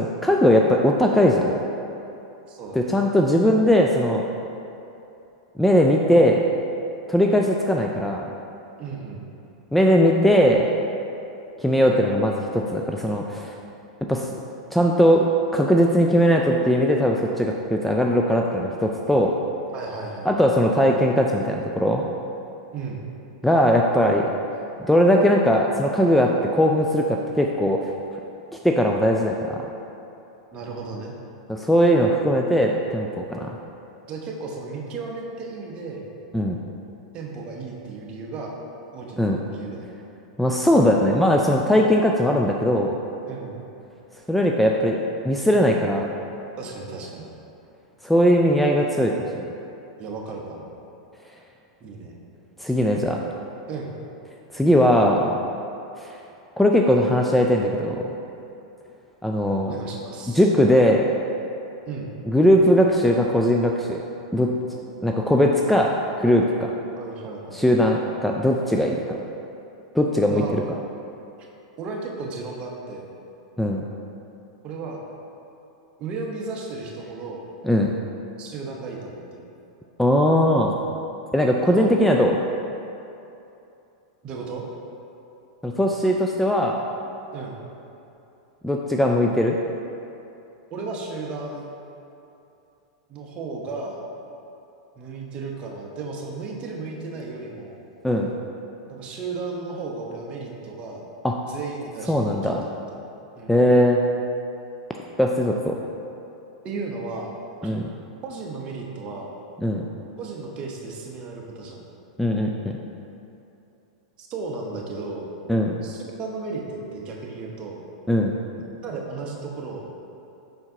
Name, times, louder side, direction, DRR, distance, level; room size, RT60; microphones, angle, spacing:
voice 1, 0.0-1.5 2.7-4.2 5.6-6.4 7.1-8.2 9.7-10.7 11.6-13.5 14.1-14.3 14.7-15.2 15.5-19.3 20.3-22.0 23.4-24.3 24.9-27.8 28.6-29.6 31.5-33.5 36.3-36.6 39.2-39.4 40.4-42.9 44.3-45.0 45.2-46.0 48.0-49.1 52.6-53.2 54.5-55.4 56.0-56.1 56.6-58.0 59.2-59.7 60.3-61.1 62.2-64.0 64.3-64.5 65.0-65.9 66.2-66.7 67.5-69.0 69.9-70.6 73.6-73.8 77.6-77.9 80.0-80.7 81.3-82.4 85.6-86.8 88.6-89.6 98.0-98.3 101.2-101.3 102.1-102.6 103.5-104.0 105.2-105.7 107.6-107.9 109.6-109.8 112.2-112.7 115.5-115.8 118.1-118.4, equal, 5° left, 0 dB, 0.3 m, -19 dB
voice 2, 2.5-3.0 8.8-9.3 19.7-20.3 22.7-23.1 30.5-31.2 34.1-36.1 37.1-38.5 38.9-39.9 43.3-43.6 46.6-47.3 50.0-50.6 51.8-52.2 53.7-53.9 59.6-60.5 61.9-62.1 67.0-67.6 70.3-70.5 71.4-71.5 71.8-73.1 74.6-75.0 76.0-77.5 78.4-79.4 81.6-81.9 84.2-84.7 87.3-87.6 90.7-91.7 93.1-94.0 95.0-97.8 98.9-101.1 101.5-102.8 103.4-103.6 106.6-107.3 107.6-107.8 108.2-109.3 110.2-111.9 114.2-115.3 115.8-117.8 118.8-119.9, right 4 dB, 35° right, 0 dB, 0.9 m, -34 dB
5.5 x 4.5 x 3.8 m, 2.8 s
hypercardioid pair, 110°, 3 cm